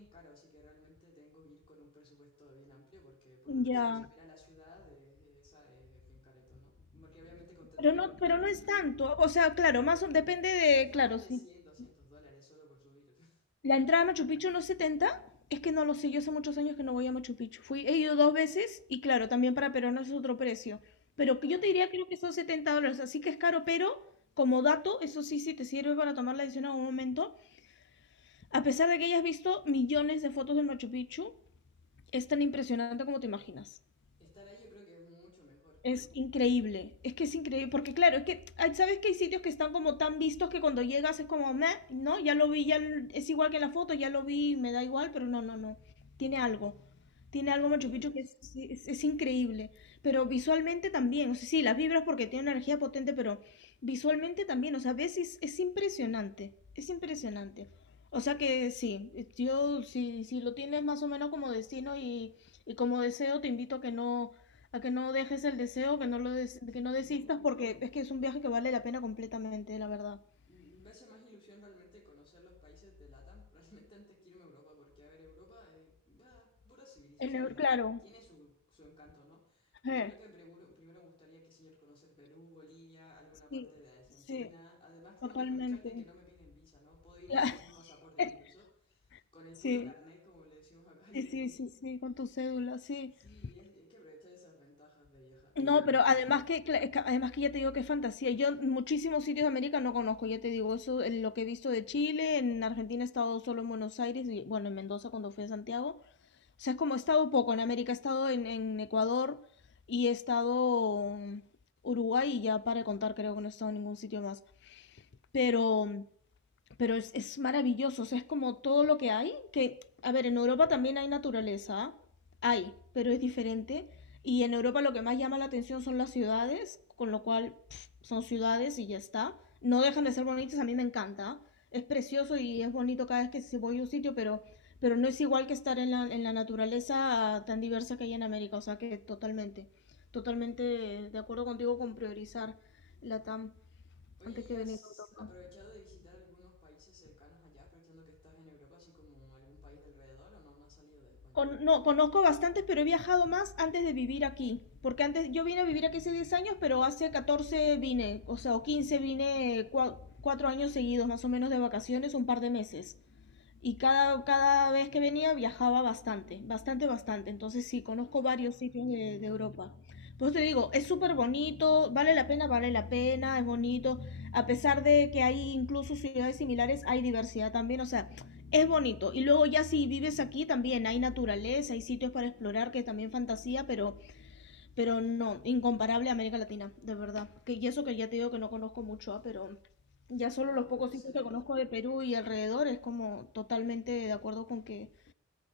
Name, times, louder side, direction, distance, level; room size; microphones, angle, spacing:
voice 1, 0.0-9.0 10.8-13.4 13.7-13.8 21.4-21.7 34.2-35.8 47.5-48.3 66.0-67.4 70.5-77.8 78.0-91.6 93.1-96.0 144.2-151.5 167.9-168.7 169.1-169.5 190.4-191.5, left 1 dB, 25° left, 3.7 m, -57 dB
voice 2, 3.5-4.1 7.8-11.4 13.6-15.2 15.5-20.8 21.2-24.0 24.4-27.3 28.5-31.3 32.1-33.7 35.8-45.8 46.2-46.8 47.3-48.3 48.5-49.7 50.0-57.7 58.1-62.3 62.7-64.3 64.7-70.2 77.2-78.0 79.8-80.1 83.5-83.7 84.3-84.5 85.2-86.0 87.3-87.6 88.2-88.3 89.6-89.9 91.1-93.1 95.6-106.0 106.6-109.4 109.9-111.4 111.8-114.4 114.7-114.8 115.3-116.1 116.8-119.8 120.0-122.0 122.4-123.9 124.2-129.4 129.6-131.4 131.7-134.4 134.8-139.7 140.1-142.6 143.0-143.5 144.5-144.8 145.2-145.3 151.4-162.9 163.6-189.6 190.1-194.9, left 5 dB, 50° left, 0.5 m, -31 dB
15.0 x 13.5 x 4.4 m
head